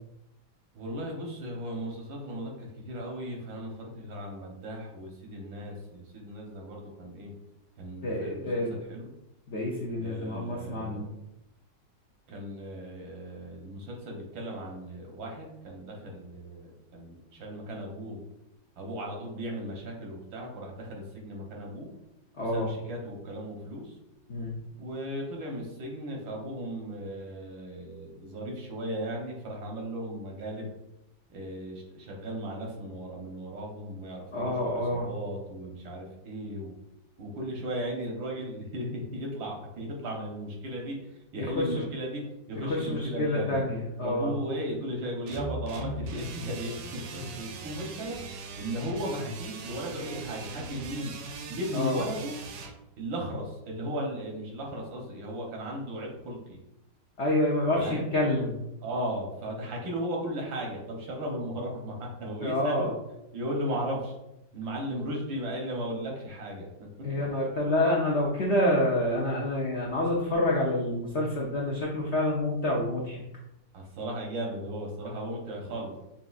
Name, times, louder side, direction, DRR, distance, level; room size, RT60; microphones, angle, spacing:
voice 1, 0.7-7.3 7.8-9.1 10.0-11.1 12.3-18.2 18.8-21.9 22.5-24.0 24.8-30.8 31.3-36.7 37.2-41.0 41.3-43.6 44.0-51.1 51.5-52.4 53.0-56.6 57.8-58.1 58.8-62.9 63.3-64.1 64.5-66.9 73.7-75.9, equal, 90° right, -1 dB, 1.8 m, -36 dB
voice 2, 8.0-8.8 9.5-11.1 22.4-22.7 24.3-24.5 34.3-35.1 41.6-41.8 42.6-44.3 47.2-47.3 51.7-52.0 57.2-58.6 62.4-62.9 67.0-73.2, left 1 dB, 75° left, -3 dB, 0.6 m, -28 dB
sound 1, 45.3-52.7, right 3 dB, 70° right, 1.1 m, -40 dB
6.6 x 2.5 x 2.4 m, 0.89 s
omnidirectional pair, 2.0 m